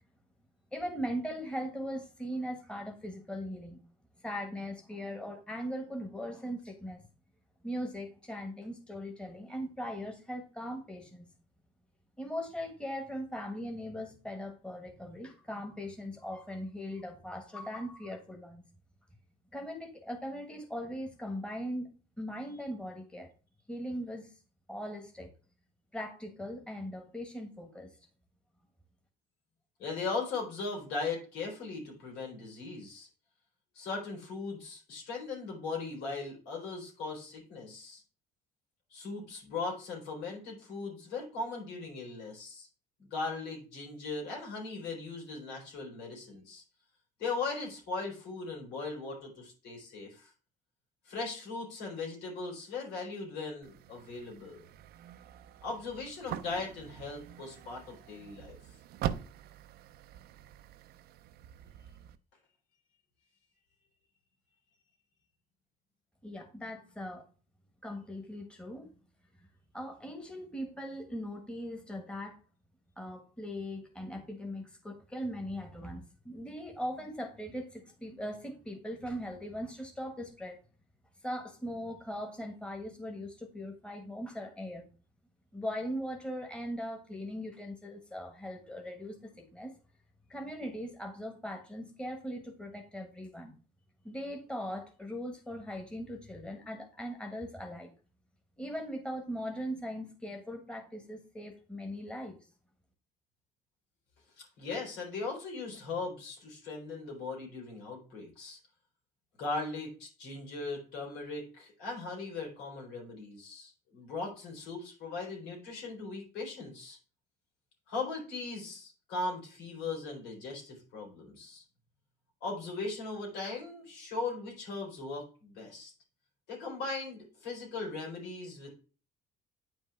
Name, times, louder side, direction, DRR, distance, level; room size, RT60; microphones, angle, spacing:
voice 1, 0.7-3.8 4.2-7.0 7.6-11.3 12.2-18.6 19.5-21.9 22.2-23.3 23.7-24.3 24.7-25.3 25.9-27.9 66.2-67.2 67.8-68.9 69.7-72.4 73.0-80.6 81.2-84.9 85.5-89.7 90.3-93.5 94.0-97.9 98.6-102.4, equal, 5° left, 3 dB, 1.5 m, -39 dB
voice 2, 29.8-33.1 33.8-38.0 38.9-42.7 43.0-46.6 47.2-50.3 51.1-54.6 55.6-58.6 104.6-108.6 109.4-117.0 117.9-121.6 122.4-125.9 126.5-128.7, left 3 dB, 90° left, 0 dB, 4.0 m, -39 dB
Car Door with running engine, 53.6-62.2, right 11 dB, 70° right, 0.5 m, -43 dB
9.0 x 5.2 x 3.4 m, 0.36 s
cardioid pair, 110°, 17 cm